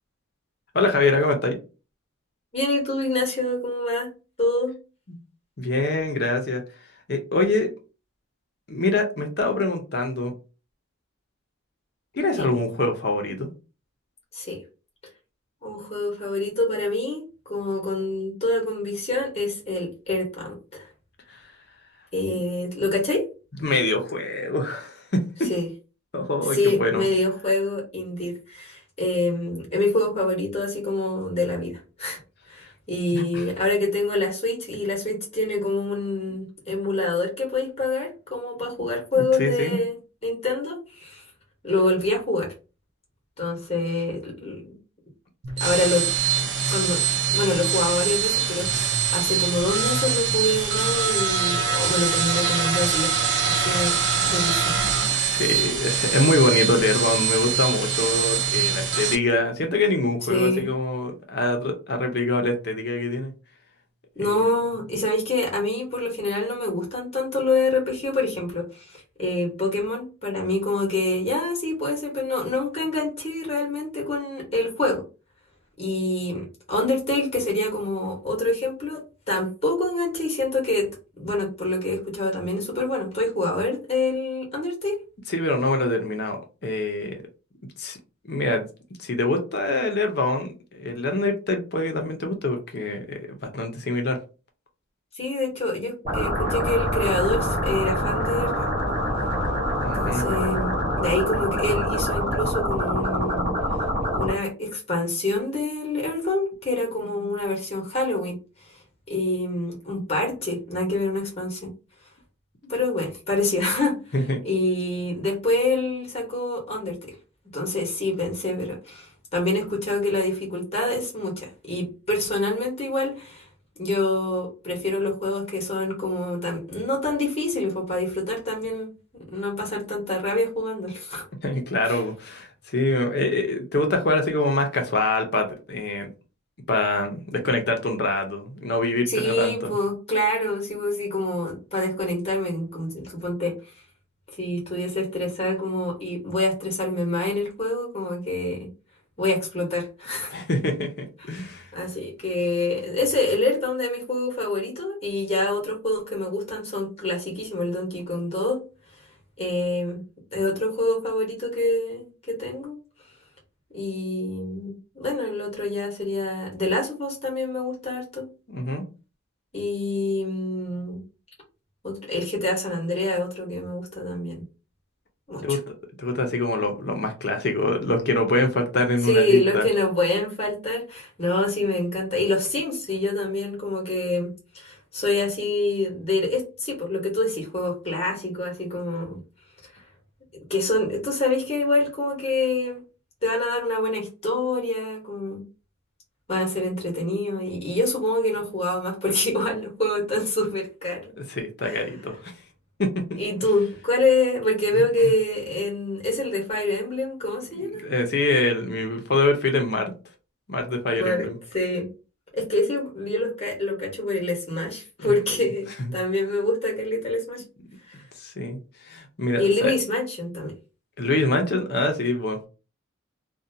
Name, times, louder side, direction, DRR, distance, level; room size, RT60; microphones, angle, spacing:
voice 1, 0.7-1.6 5.1-5.2 5.6-6.6 7.1-7.7 8.7-10.3 12.1-13.5 21.3-21.4 23.6-25.5 26.1-27.1 33.1-33.4 39.2-39.8 55.1-63.3 64.2-64.5 85.3-87.2 87.8-88.0 88.3-88.6 89.0-94.2 99.8-100.3 114.1-114.4 131.4-136.1 136.7-139.8 150.3-151.7 168.5-168.8 175.4-179.6 201.2-202.3 202.8-203.2 207.5-209.9 210.5-211.4 215.0-215.1 215.8-215.9 218.2-219.7 221.0-222.5, left 2 dB, 50° left, 4 dB, 0.6 m, -24 dB
voice 2, 2.5-4.1 4.4-4.7 12.4-12.5 14.3-14.6 15.6-20.9 22.1-23.2 25.5-25.7 26.5-32.2 32.5-40.0 40.2-41.2 41.6-42.5 43.4-44.8 45.6-46.1 46.4-47.0 47.3-53.2 53.4-54.8 60.3-60.6 64.2-75.0 75.8-80.9 81.2-85.0 95.2-98.7 99.9-103.5 104.1-108.4 109.1-111.7 112.7-114.0 114.4-117.0 117.5-123.4 123.8-128.9 129.3-131.2 131.9-132.0 139.1-143.6 144.4-148.7 149.2-150.4 151.3-158.6 159.4-160.0 160.3-162.8 163.7-168.3 169.5-171.0 171.8-174.4 175.3-175.6 179.0-189.2 190.5-192.8 193.2-195.4 196.3-201.1 201.6-201.8 203.2-207.8 211.0-211.3 211.5-211.9 212.3-217.4 217.9-218.0 219.4-220.5, left 2 dB, 30° left, 0 dB, 1.0 m, -26 dB
sound 1, 45.4-59.1, right 7 dB, 55° right, 0.4 m, -23 dB
sound 2, 96.0-104.3, equal, 35° right, 1.2 m, -25 dB
2.6 x 2.2 x 2.6 m, 0.31 s
head